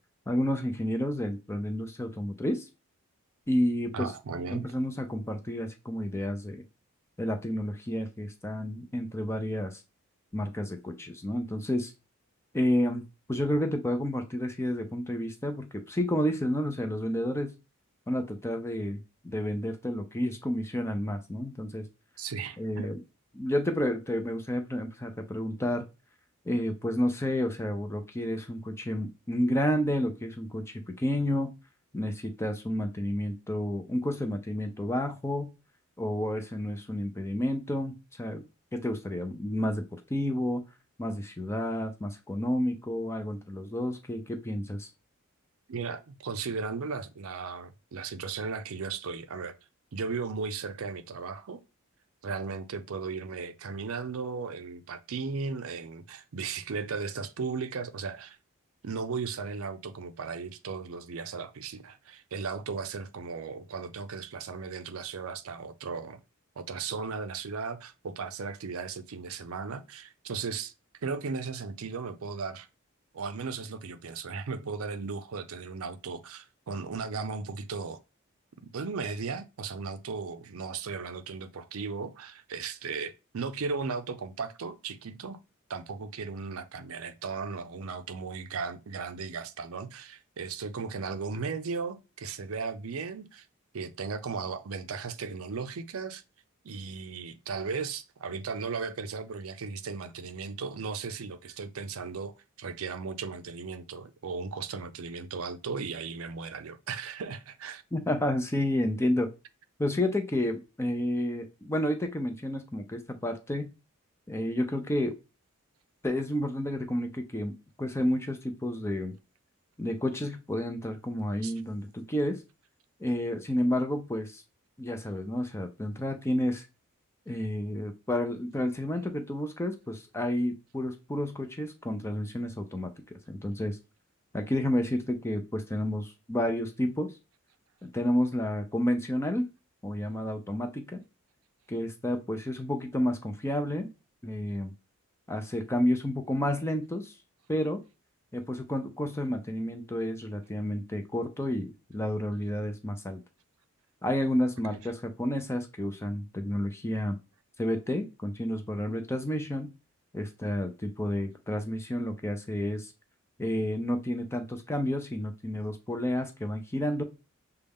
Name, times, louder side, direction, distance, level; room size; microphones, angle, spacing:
voice 1, 0.3-2.7 3.5-4.1 4.5-6.6 7.2-9.8 10.3-11.9 12.5-17.5 18.1-21.9 22.6-23.0 23.3-25.9 26.5-31.5 31.9-35.5 36.0-38.4 38.7-39.8 40.1-40.6 41.0-44.9 107.9-109.3 109.8-113.7 114.3-115.2 116.0-117.5 117.8-119.1 119.8-122.4 123.0-124.4 124.8-126.7 127.3-132.9 133.3-133.8 134.3-137.1 137.8-139.4 139.8-141.0 141.7-143.9 144.2-144.7 145.3-147.1 147.5-147.8 148.3-153.2 154.0-157.2 157.6-159.7 160.1-162.9 163.4-167.0, left 1 dB, 10° left, 0.5 m, -30 dB
voice 2, 3.9-4.7 22.2-22.9 45.7-49.5 49.9-51.6 52.2-58.4 58.8-66.2 66.6-70.7 71.0-72.7 73.1-78.0 78.6-85.4 85.7-93.5 93.7-96.2 96.6-102.3 102.6-107.8 121.4-121.5 154.6-154.8, right 5 dB, 75° right, 0.5 m, -36 dB
6.5 x 2.3 x 3.5 m
head